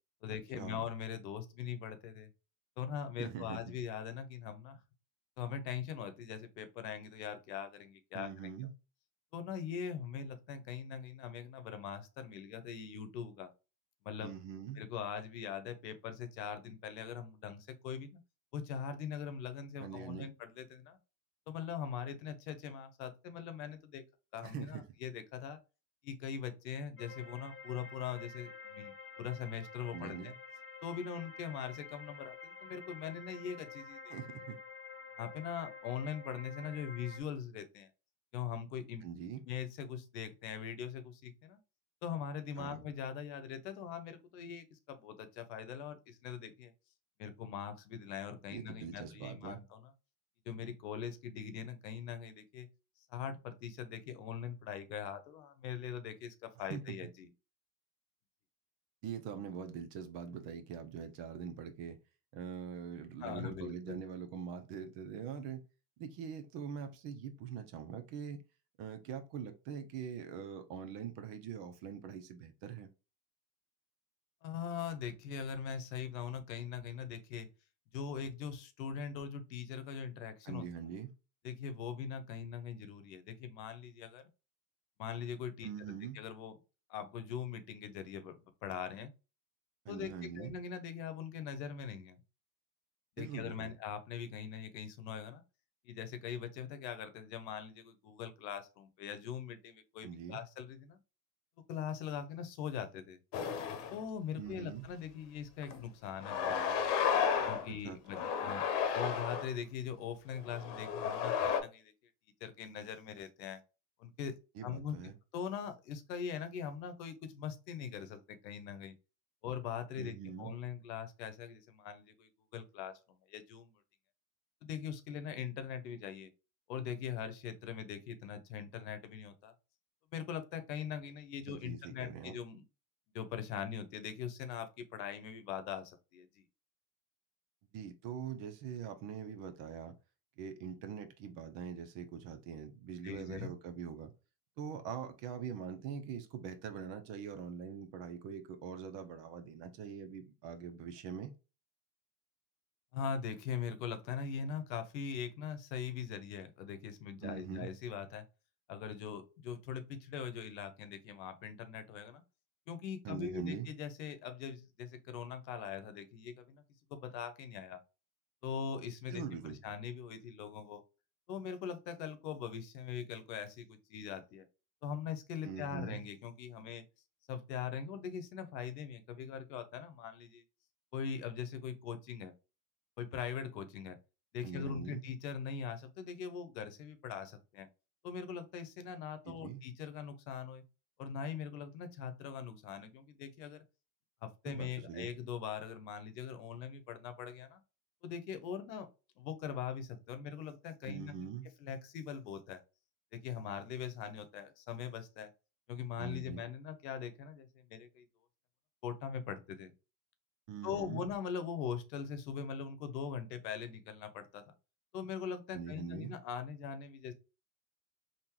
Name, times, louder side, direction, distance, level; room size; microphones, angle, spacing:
voice 1, 0.2-2.3 2.8-4.8 5.4-8.3 9.3-13.5 14.0-14.3 14.8-18.2 18.5-21.0 21.5-24.0 24.3-25.6 26.0-30.4 30.8-34.0 35.2-37.9 38.3-39.0 39.5-41.6 42.0-46.7 47.2-49.9 50.5-52.7 53.1-57.3 63.2-64.0 74.4-77.5 77.9-80.6 81.4-84.2 85.0-85.7 86.1-86.5 86.9-89.1 89.9-92.2 93.2-95.4 95.8-101.0 101.7-103.2 103.9-106.8 107.5-108.6 108.9-111.9 112.4-113.6 114.0-115.0 115.3-118.9 119.4-123.0 123.3-123.7 124.6-126.3 126.7-129.5 130.1-132.6 133.1-136.4 143.0-143.5 152.9-158.3 158.7-162.2 162.7-166.6 166.9-167.8 168.4-169.2 169.6-170.8 171.3-174.4 174.8-176.8 177.3-180.4 180.9-182.3 183.0-184.0 184.3-187.7 188.0-190.6 191.0-193.6 194.2-197.6 198.0-198.9 199.2-201.3 201.6-202.6 203.1-205.3 205.7-208.1 208.8-209.7 210.6-214.5 214.9-217.1, left 7 dB, 90° left, 0.9 m, -42 dB
voice 2, 3.2-3.6 8.1-8.7 14.2-14.8 19.8-20.3 24.4-24.8 29.9-30.3 34.1-34.6 39.0-39.4 42.6-42.8 48.5-49.6 56.7-57.0 59.0-62.0 62.3-65.6 66.0-68.4 68.8-72.9 80.5-81.1 85.6-86.2 89.8-90.5 93.2-93.7 100.0-100.4 104.4-104.9 107.8-108.3 114.5-115.2 120.0-120.6 131.4-132.4 137.7-140.0 140.4-144.1 144.6-151.3 157.2-157.7 163.0-163.7 169.1-169.6 175.4-176.0 184.4-185.0 189.2-189.6 194.4-195.1 200.8-201.5 206.0-206.4 210.5-211.1 215.5-216.2, right 7 dB, 60° right, 0.9 m, -43 dB
sound 1, 27.0-37.2, left 6 dB, 25° left, 1.1 m, -50 dB
sound 2, 103.3-104.0 104.5-104.6 105.6-105.8 106.2-107.7 108.1-109.5 110.3-111.6, left 7 dB, 60° left, 0.9 m, -33 dB
3.6 x 2.6 x 2.9 m
supercardioid pair, 95°, 49 cm